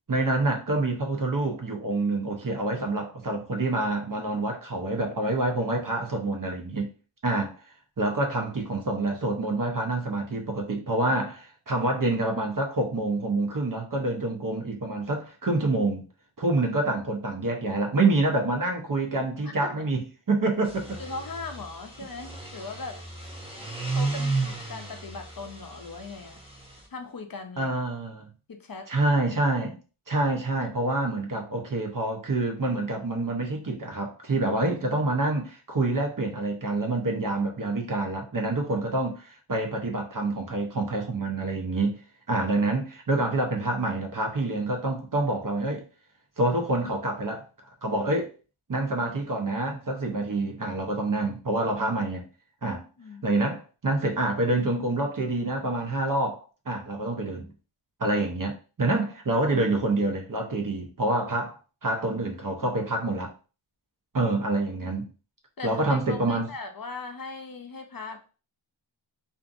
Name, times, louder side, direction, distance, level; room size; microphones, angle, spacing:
voice 1, 0.1-6.9 7.2-7.5 8.0-16.1 16.4-20.0 20.3-21.0 27.6-28.3 28.9-29.8 30.1-42.0 42.3-45.8 46.4-47.5 47.8-48.3 48.7-52.3 52.6-52.8 53.2-57.5 58.0-63.3 64.1-65.0 65.6-66.5, right 2 dB, 40° right, 0.7 m, -27 dB
sound 1, 20.6-26.8, right 3 dB, 10° right, 0.8 m, -34 dB
voice 2, 21.0-23.0 23.9-26.4 26.9-27.7 28.5-28.9 52.6-53.3 64.7-65.0 65.6-68.2, left 3 dB, 45° left, 0.5 m, -39 dB
2.6 x 2.4 x 2.5 m
wide cardioid pair, 45°, 49 cm